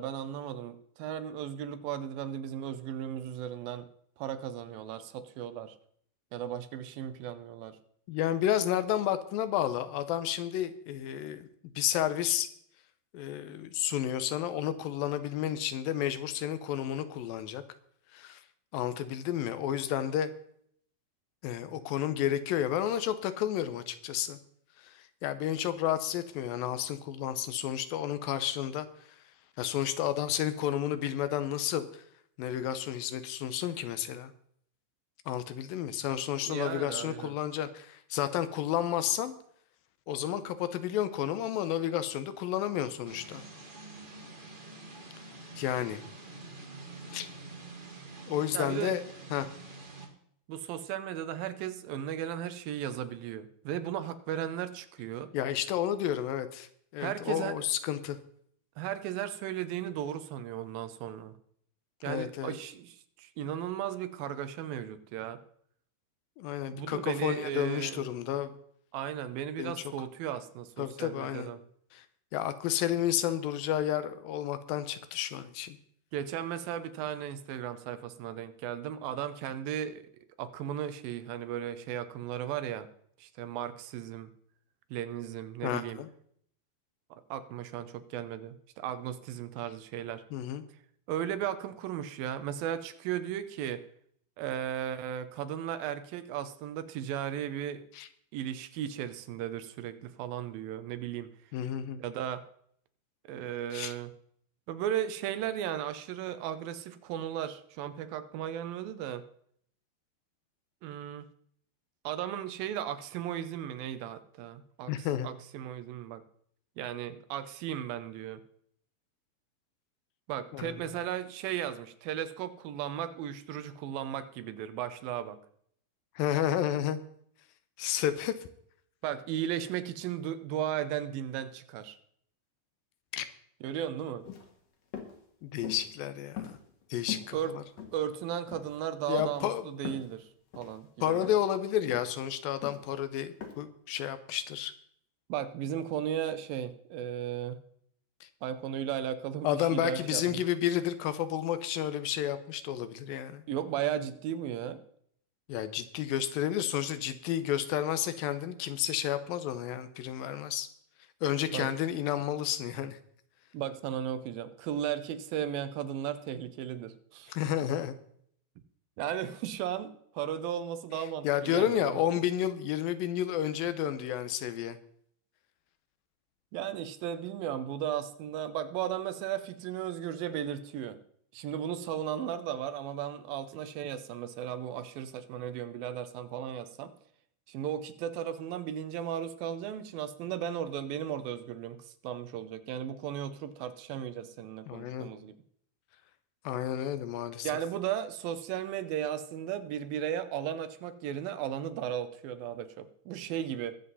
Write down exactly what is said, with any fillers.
Ben anlamadım. Hem özgürlük vaat edip hem de bizim özgürlüğümüz üzerinden para kazanıyorlar, satıyorlar. Ya da başka bir şey mi planlıyorlar? Yani biraz nereden baktığına bağlı. Adam şimdi e, bir servis e, sunuyor sana. Onu kullanabilmen için de mecbur senin konumunu kullanacak. Anlatabildim mi? O yüzden de e, o konum gerekiyor ya. Ben ona çok takılmıyorum açıkçası. Ya beni çok rahatsız etmiyor. Yani alsın kullansın. Sonuçta onun karşılığında ya sonuçta adam senin konumunu bilmeden nasıl navigasyon hizmeti sunsun ki mesela? Anlatabildim mi? Sen sonuçta Yani navigasyonu aynen. kullanacaksın. Zaten kullanmazsan o zaman kapatabiliyorsun konum ama navigasyonda kullanamıyorsun sonuçta. Yani o Ya bir yüzden de de ha bu sosyal medyada herkes önüne gelen her şeyi yazabiliyor. Ve buna hak verenler çıkıyor. ya işte onu diyorum, evet. Evet, Herkes o, o her, sıkıntı. herkes her söylediğini doğru sanıyor ondan sonra. Yani Evet, evet. aş- inanılmaz bir kargaşa mevcut ya. Aynen, bir Bu da beni kakofoniye dönmüş e, durumda. aynen beni Beni biraz çok, soğutuyor aslında tabii sosyal tabii, aynen. medyadan. Ya aklı selim insanın duracağı yer olmaktan çıktı şu an için. Geçen mesela bir tane Instagram sayfasına denk geldim. Adam kendi akımını şey hani böyle şey akımları var ya işte Marksizm, Leninizm ne Ha. bileyim aklıma şu an çok gelmedi. İşte agnostizm tarzı şeyler. Hı hı. Öyle bir akım kurmuş ya. Mesela çıkıyor diyor ki eee, kadınla erkek aslında ticari bir ilişki içerisindedir sürekli falan diyor. Ne bileyim. Hı hı. Hı. Ya da eee, böyle şeyler yani aşırı agresif konular. Şu an pek aklıma gelmedi de. Hmm, adamın şeyi de aksimoizm mi neydi hatta? Aks, aksimoizm mi bak. Yani aksiyim ben diyor. Bak te- Aynen. mesela şey yazmış. Teleskop kullanmak uyuşturucu kullanmak gibidir. Başlığa bak. Sebep? Bak iyileşmek için du- dua eden dinden çıkar. Görüyorsun değil mi? Değişikler ya. Değişik Ört, kafalar. örtünen kadınlar daha Ya pa namuslu değildir falan gibi. parodi olabilir ya. Sonuçta adam parodi bu şey yapmıştır. Bak bizim konuya şey eee ay konuyla alakalı bir Adam şey belki gelmiş bizim aklıma. gibi biridir. Kafa bulmak için öyle bir şey yapmış da olabilir yani. Yok bayağı ciddi bu ya. Ya ciddi gösterebilir. Sonuçta ciddi göstermezse kendini kimse şey yapmaz ona yani. Prim vermez. Önce Bak kendine inanmalısın yani. bak sana ne okuyacağım. Kıllı erkek sevmeyen kadınlar tehlikelidir. Yani şu an parodi olması daha Ya mantıklı diyorum geldi ya, bana. on bin yıl yirmi bin yıl önceye döndü yani seviye. Yani işte bilmiyorum bu da aslında bak bu adam mesela fikrini özgürce belirtiyor. Şimdi bunu savunanlar da var ama ben altına şey yazsam mesela bu aşırı saçma ne diyorsun birader sen falan yazsam. Şimdi o kitle tarafından bilince maruz kalacağım için aslında ben orada benim orada özgürlüğüm kısıtlanmış olacak. Yani bu konuyu oturup tartışamayacağız seninle Aynen. konuştuğumuz gibi. Aynen öyle Yani maalesef. bu da sosyal medyaya aslında bir bireye alan açmak yerine alanı daraltıyor daha da çok. Bu şey gibi.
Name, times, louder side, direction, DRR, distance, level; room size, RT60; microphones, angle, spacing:
voice 1, 0.0-3.9 4.2-5.8 6.3-7.8 36.5-37.3 48.5-49.0 50.5-55.3 57.0-57.7 58.8-61.4 62.0-65.4 66.7-68.0 68.9-71.6 76.1-80.1 80.4-82.9 83.2-84.3 84.9-86.0 87.1-90.2 91.1-93.9 94.4-97.8 98.3-101.3 102.0-102.4 103.3-104.1 104.7-109.3 110.8-111.3 112.0-114.9 115.2-116.2 116.8-118.4 120.3-125.4 129.0-132.0 133.6-134.2 137.3-137.6 137.9-140.3 140.6-141.2 145.3-147.6 148.4-150.4 153.5-154.8 161.5-161.7 163.5-167.4 169.0-172.0 176.5-181.0 181.3-186.9 187.5-195.4 197.4-203.8, right 10 dB, 90° right, 12 dB, 2.6 m, -35 dB
voice 2, 8.1-11.5 11.8-12.5 13.1-17.6 18.1-18.4 18.7-20.3 21.4-24.4 24.8-28.9 29.6-32.0 32.4-34.3 35.3-39.3 40.1-43.4 45.6-46.0 47.1-47.3 48.3-49.0 49.3-49.5 55.3-58.2 62.0-62.6 66.4-68.6 69.6-69.7 70.8-71.5 71.9-72.0 72.3-75.8 85.6-86.1 90.3-90.6 97.9-98.1 101.5-102.0 103.7-103.9 114.9-115.3 120.5-120.8 126.2-127.0 127.8-128.3 133.1-133.2 135.4-136.6 136.9-137.6 139.1-139.7 141.0-144.7 148.2-148.3 149.4-153.4 155.5-160.7 161.2-163.0 167.3-167.9 171.2-174.8 194.7-195.1 196.4-197.5, left 11 dB, 90° left, 12 dB, 2.6 m, -31 dB
sound 1, 43.0-50.1, right 3 dB, 30° right, 0.9 m, -46 dB
sound 2, 134.2-134.5 134.9-135.1 135.6-135.9 136.4-136.8 137.1-137.3 137.8-138.2 138.5-138.7 139.1-139.4 139.8-140.1 140.5-140.7 141.2-141.5 141.9-142.1 142.6-142.9 143.4-143.5, left 9 dB, 55° left, 2.6 m, -41 dB
21.0 x 7.7 x 4.1 m, 0.66 s
omnidirectional pair, 4.0 m